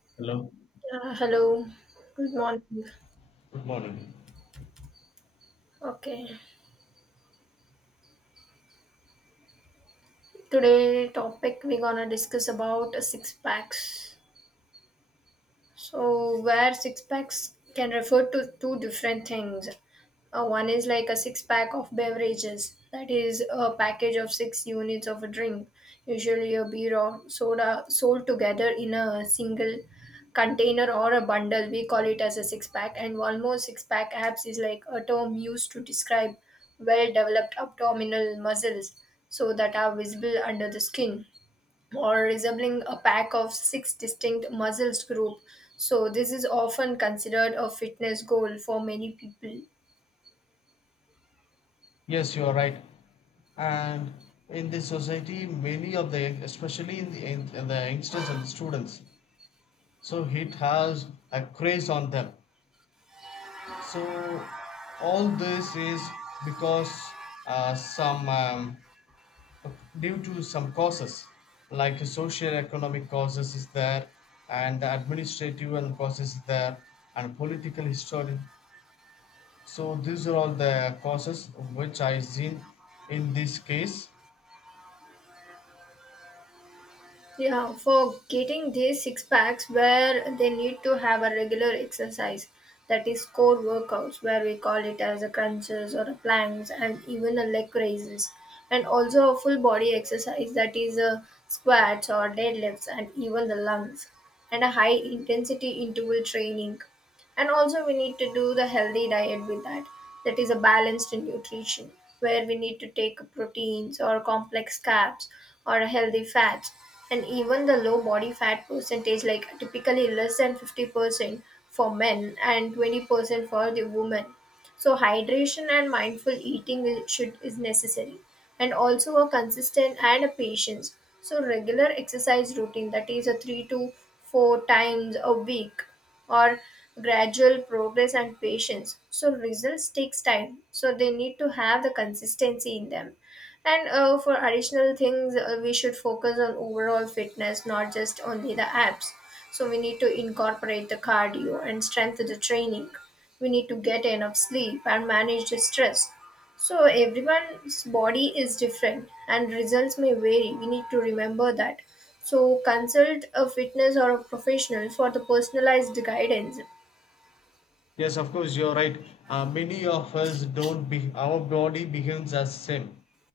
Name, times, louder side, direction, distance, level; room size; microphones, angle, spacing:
voice 1, 0.2-0.5 2.4-2.5 3.5-4.2 52.1-52.9 53.6-54.2 54.5-59.0 60.0-62.4 63.8-64.5 65.0-66.1 66.4-67.1 67.5-68.8 69.6-71.3 71.7-74.1 74.5-76.8 77.2-78.5 79.7-82.7 83.1-84.1 168.0-173.0, left 9 dB, 35° left, 0.3 m, -29 dB
voice 2, 0.8-1.8 2.2-2.9 5.8-6.4 10.5-14.1 15.8-17.5 17.8-19.8 20.3-25.7 26.1-36.4 36.8-38.9 39.3-41.2 41.9-49.6 58.1-58.4 63.1-65.1 65.5-68.1 83.0-83.1 84.8-86.4 86.7-92.4 92.9-101.3 101.6-104.0 104.5-106.8 107.4-111.9 112.2-121.4 121.8-124.3 124.8-128.2 128.6-130.9 131.2-133.9 134.3-135.9 136.3-153.1 153.4-161.8 162.3-166.7 170.6-170.7, right 1 dB, 5° right, 0.6 m, -26 dB
4.2 x 2.5 x 2.6 m
cardioid pair, 110°, 17 cm